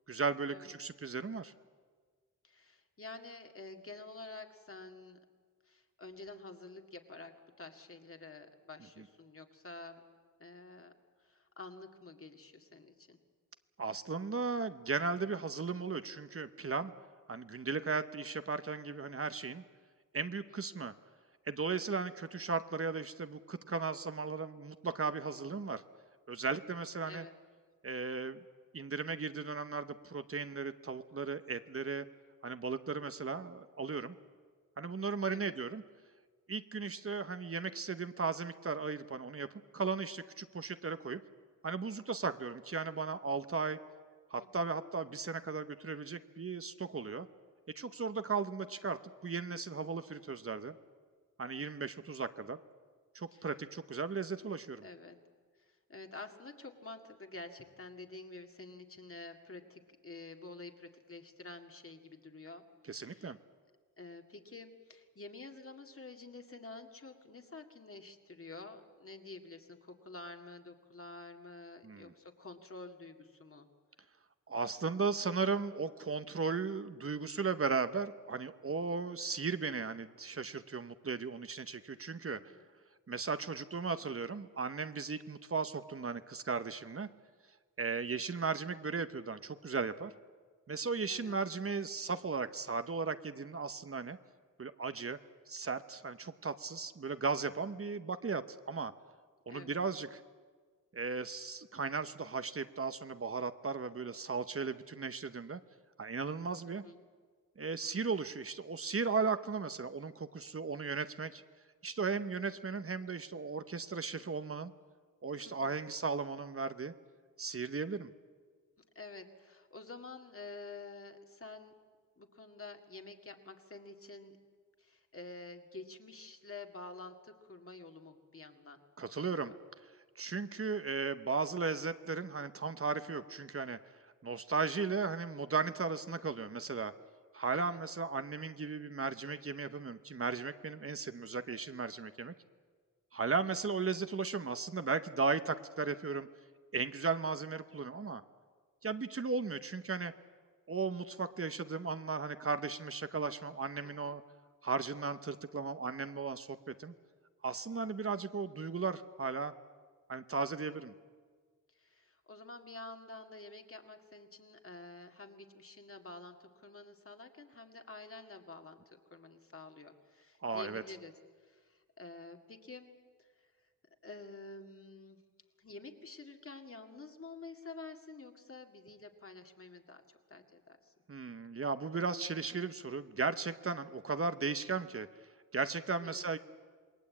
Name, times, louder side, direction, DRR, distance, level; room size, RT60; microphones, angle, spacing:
voice 1, 0.1-1.5 13.8-16.9 17.3-19.6 20.1-20.9 21.5-25.8 26.3-27.2 27.8-28.4 28.7-32.0 32.4-34.1 34.8-35.8 36.5-39.5 39.7-41.2 41.6-43.8 44.3-47.3 47.7-50.7 51.4-52.6 53.1-54.8 62.9-63.4 71.8-72.1 74.5-82.4 83.1-87.1 87.8-90.1 90.7-94.2 94.6-95.2 95.5-98.9 99.5-100.2 100.9-105.6 106.0-106.8 107.6-111.4 111.8-114.7 115.2-116.9 117.4-118.1 129.0-129.5 130.2-133.8 134.2-136.9 137.3-142.3 143.1-146.3 146.7-148.2 148.8-150.1 150.7-154.2 154.6-156.9 157.4-159.5 160.1-160.9 170.4-170.8 181.1-185.1 185.5-186.4, right 4 dB, 45° right, 11 dB, 0.9 m, -36 dB
voice 2, 2.4-5.2 5.6-10.0 10.4-10.9 11.2-13.2 20.5-20.9 27.0-27.3 35.3-35.6 44.4-44.7 53.3-53.5 54.8-55.2 55.6-63.4 64.0-73.7 82.3-82.7 91.1-91.4 99.5-99.8 106.6-107.1 115.5-115.8 119.0-121.7 122.2-124.4 124.8-128.8 129.2-129.3 137.5-137.8 143.5-143.6 153.8-154.2 161.7-172.9 173.2-173.3 174.0-175.2 175.6-180.9 186.0-186.3, left 3 dB, 45° left, 5 dB, 2.1 m, -50 dB
27.5 x 21.0 x 8.5 m, 1.6 s
wide cardioid pair, 115°, 31 cm